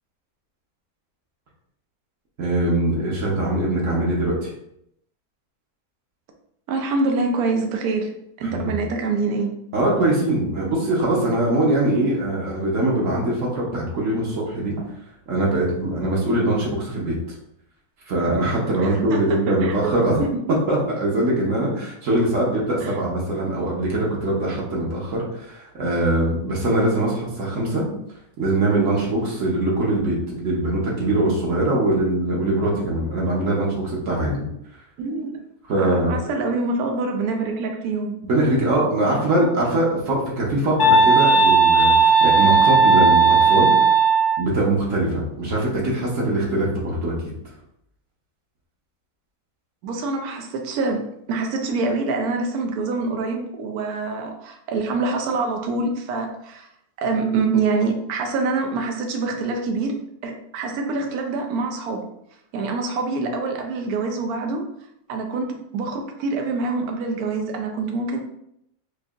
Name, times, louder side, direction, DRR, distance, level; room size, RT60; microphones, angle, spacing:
voice 1, 2.4-4.5 8.4-8.8 9.7-14.8 15.3-17.2 18.1-20.2 20.7-27.8 28.4-34.4 35.7-36.1 38.2-43.7 44.4-47.3, right 1 dB, 60° right, -4 dB, 1.2 m, -22 dB
voice 2, 6.7-8.1 8.4-9.5 18.8-19.9 20.2-20.4 22.8-22.9 35.0-35.4 35.8-38.2 49.8-56.7 57.0-60.0 60.2-62.0 62.5-64.6 65.1-68.2, right 3 dB, 85° right, 3 dB, 1.1 m, -25 dB
sound 1, 40.8-44.4, right 4 dB, 80° left, 0.4 m, -15 dB
4.7 x 2.5 x 2.4 m, 0.76 s
omnidirectional pair, 1.5 m